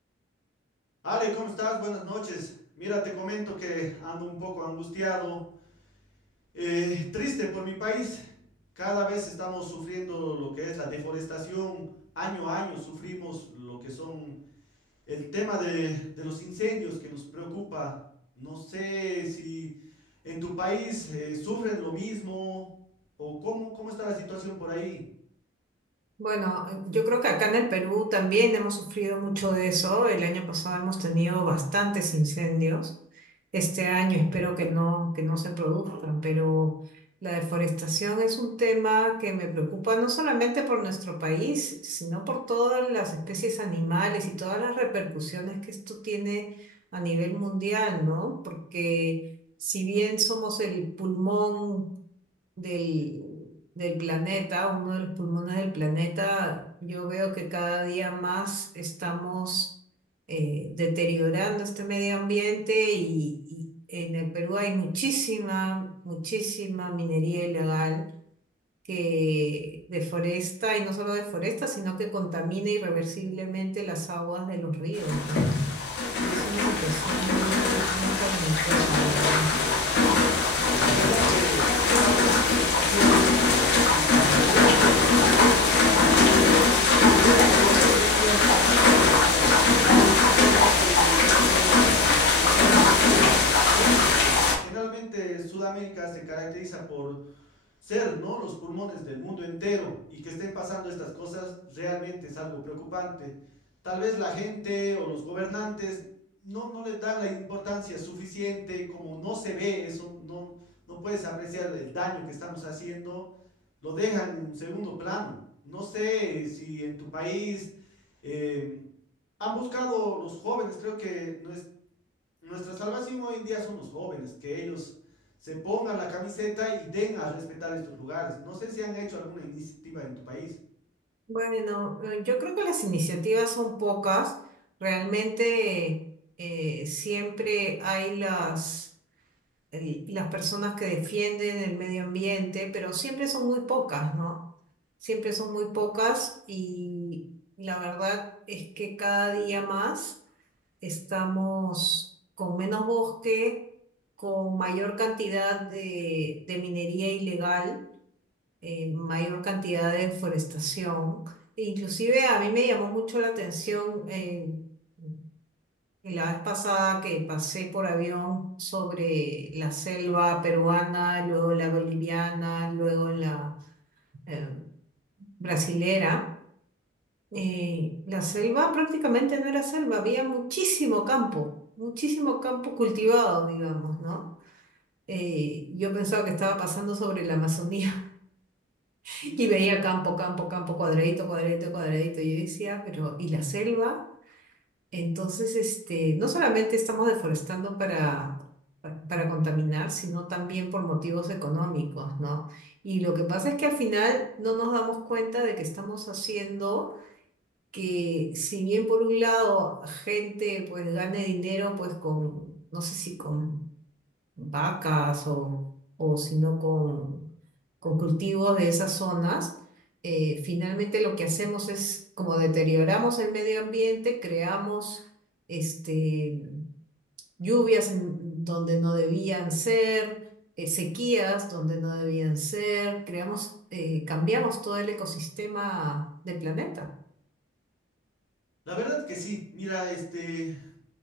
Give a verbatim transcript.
Ale, ¿cómo estás? Buenas noches. Mira, te comento que ando un poco angustiado, eh, triste por mi país. Cada vez estamos sufriendo lo que es la deforestación. Año a año sufrimos lo que son el tema de, de los incendios que nos preocupa. No sé si en tu país eh, sufren lo mismo o cómo, cómo está la situación por ahí. Bueno, yo creo que acá en el Perú también hemos sufrido mucho de eso. El año pasado hemos tenido bastantes incendios. Este año espero que no, que no se produzcan, pero la deforestación es un tema que me preocupa no solamente por nuestro país, sino por todas las especies animales y todas las repercusiones que esto tiene a nivel mundial, ¿no? Porque si bien somos el pulmón del del planeta, uno de los pulmones del planeta, yo veo que cada día más estamos eh, deteriorando este medio ambiente y, y en el Perú hay muchísima, muchísima minería ilegal que deforesta y no solo deforesta, sino que contamina irreversiblemente las aguas de los ríos, ¿no? Es una situación muy, muy tormentosa. Generalmente Sudamérica se caracteriza por ser, ¿no?, los pulmones del mundo entero, y que estén pasando estas cosas realmente es algo preocupante. Tal vez la gente o los gobernantes no, no les dan la importancia suficiente, como no se ve eso, no, no puedes apreciar el daño que estamos haciendo, lo dejan en un segundo plano. No sé si en tu país eh, han buscado los jóvenes, creo que nuestra salvación hoy en día son los jóvenes, que ellos se pongan la camiseta y den a respetar estos lugares. No sé si han hecho alguna iniciativa en tu país. Bueno, yo creo que las iniciativas son pocas. Realmente eh, siempre hay las, el- las personas que defienden el medio ambiente, pero siempre son muy pocas, ¿no? Siempre son muy pocas y la verdad es que cada día más estamos con menos bosque, con mayor cantidad de, de minería ilegal, eh, mayor cantidad de deforestación. E inclusive a mí me llamó mucho la atención eh, la vez pasada que pasé por avión sobre la selva peruana, luego la boliviana, luego la eh, brasilera. Eh, la selva prácticamente no era selva, había muchísimo campo, muchísimo campo cultivado, digamos, ¿no? Eh, yo pensaba que estaba pasando sobre la Amazonía y veía campo, campo, campo, cuadradito, cuadradito, cuadradito. Y yo decía, pero ¿y la selva? Entonces, este, no solamente estamos deforestando para, pa- para contaminar, sino también por motivos económicos, ¿no? Y lo que pasa es que al final no nos damos cuenta de que estamos haciendo que, si bien por un lado gente pues gane dinero pues con, no sé si con vacas o, o si no con, con cultivos de esas zonas, eh, finalmente lo que hacemos es como deterioramos el medio ambiente, creamos este, lluvias en donde no debían ser, eh, sequías donde no debían ser, creamos, eh, cambiamos todo el ecosistema del planeta. La verdad que sí, mira, este,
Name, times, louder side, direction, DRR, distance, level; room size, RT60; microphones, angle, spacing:
voice 1, 1.0-5.4 6.5-8.3 8.8-11.8 12.1-14.3 15.1-18.0 18.4-19.7 20.2-22.7 23.2-25.0 80.8-86.2 87.2-97.5 97.8-103.3 103.8-106.1 106.4-110.5 110.9-113.2 113.8-115.3 115.6-117.7 118.2-118.9 119.4-121.6 122.4-124.9 125.4-130.5 189.2-189.5 238.7-240.7, equal, 90° left, -2 dB, 0.9 m, -33 dB
voice 2, 26.2-33.3 33.5-36.7 37.2-46.5 46.9-49.2 49.6-51.9 52.6-53.5 53.8-59.7 60.3-68.0 68.9-75.4 76.2-79.5 131.3-134.3 134.8-135.9 136.4-138.9 139.7-144.4 145.0-147.2 147.6-150.1 150.8-152.0 152.4-153.6 154.2-157.8 158.6-161.2 161.6-164.6 165.0-165.2 166.0-173.5 174.3-174.6 175.4-176.2 177.3-181.5 181.8-184.2 185.1-188.0 189.0-194.0 194.9-198.3 198.8-206.9 207.7-213.6 214.4-215.6 216.0-217.3 217.8-219.5 220.0-225.0 225.5-226.6 227.4-230.2 230.6-236.9, right 1 dB, 45° right, 5 dB, 0.3 m, -28 dB
sound 1, 75.0-94.6, left 3 dB, 55° left, 0.3 m, -21 dB
2.3 x 2.2 x 2.8 m, 0.65 s
head